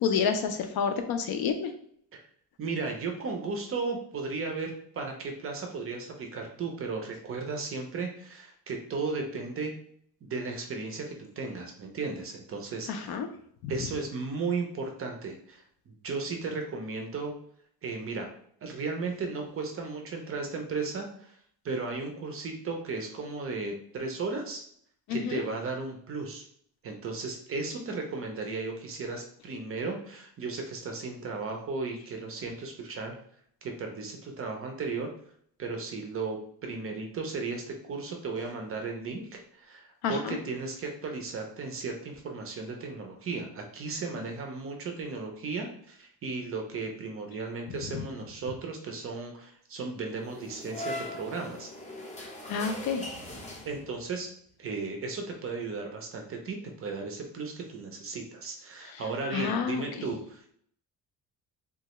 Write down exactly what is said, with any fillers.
pudieras hacer favor de conseguirme. Mira, yo con gusto podría ver para qué plaza podrías aplicar tú, pero recuerda siempre que todo depende de la experiencia que tú tengas, ¿me entiendes? Entonces, Ajá, eso es muy importante. Yo sí te recomiendo, eh, mira, realmente no cuesta mucho entrar a esta empresa, pero hay un cursito que es como de tres horas que te ujú, va a dar un plus. Entonces, eso te recomendaría yo que hicieras primero. Yo sé que estás sin trabajo y que lo siento escuchar que perdiste tu trabajo anterior, pero si lo primerito sería este curso, te voy a mandar el link porque ajá, tienes que actualizarte en cierta información de tecnología. Aquí se maneja mucho tecnología y lo que primordialmente hacemos nosotros, pues son, son vendemos licencias de programas. ah, ok. Entonces, eh, eso te puede ayudar bastante a ti, te puede dar ese plus que tú necesitas. Ahora bien, Ah, dime ok. tú,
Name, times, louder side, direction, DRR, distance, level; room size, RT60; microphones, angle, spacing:
voice 1, 0.0-1.7 12.9-13.3 13.6-13.7 25.1-25.4 40.0-40.4 52.5-53.0 58.9-59.0 59.3-59.8, left 6 dB, 70° left, 7 dB, 0.5 m, -29 dB
voice 2, 2.6-9.7 10.2-12.9 13.7-17.3 17.8-18.3 18.6-21.4 21.6-24.6 25.1-26.4 26.8-33.1 33.6-35.1 35.6-51.7 53.6-54.3 54.6-60.5, right 4 dB, 35° right, 3 dB, 0.4 m, -35 dB
sound 1, 50.2-54.1, left 1 dB, 20° left, 0.5 m, -40 dB
3.1 x 2.3 x 2.9 m, 0.65 s
cardioid pair, 175°, 38 cm